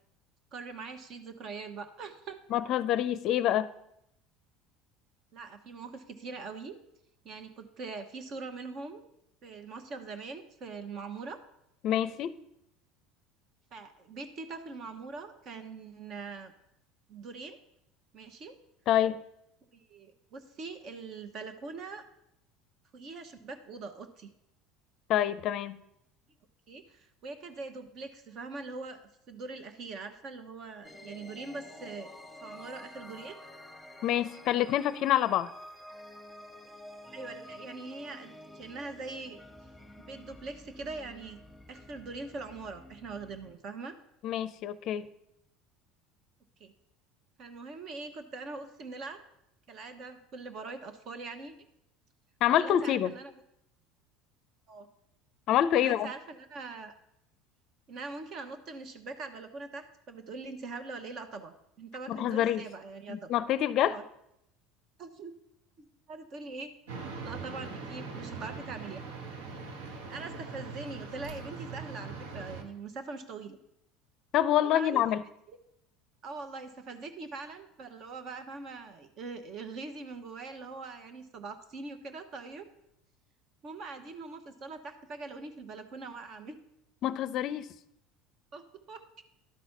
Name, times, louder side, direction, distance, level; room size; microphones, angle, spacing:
voice 1, 0.5-2.4 5.3-6.8 7.2-9.0 9.4-11.4 13.7-16.5 17.1-17.6 18.1-18.5 19.7-22.0 22.9-24.3 26.7-32.1 32.4-33.4 37.1-39.4 40.1-41.4 41.7-44.0 46.6-46.7 47.4-49.2 49.7-51.5 52.5-53.3 54.7-54.9 55.7-56.9 57.9-63.3 63.8-64.0 65.0-65.3 65.8-66.7 67.2-69.0 70.1-73.6 74.6-75.0 76.2-82.7 83.6-86.6 88.5-89.0, right 4 dB, 50° right, 1.1 m, -42 dB
voice 2, 2.5-3.7 11.8-12.4 18.9-19.2 25.1-25.8 34.0-35.5 44.2-45.1 52.4-53.1 55.5-56.1 62.1-62.6 63.1-64.0 74.3-75.2 87.0-87.7, left 11 dB, 55° left, 0.4 m, -27 dB
sound 1, 30.8-43.5, left 1 dB, ahead, 1.3 m, -50 dB
sound 2, 66.9-72.6, right 4 dB, 90° right, 1.3 m, -41 dB
11.5 x 4.1 x 5.9 m
supercardioid pair, 100°, 0 cm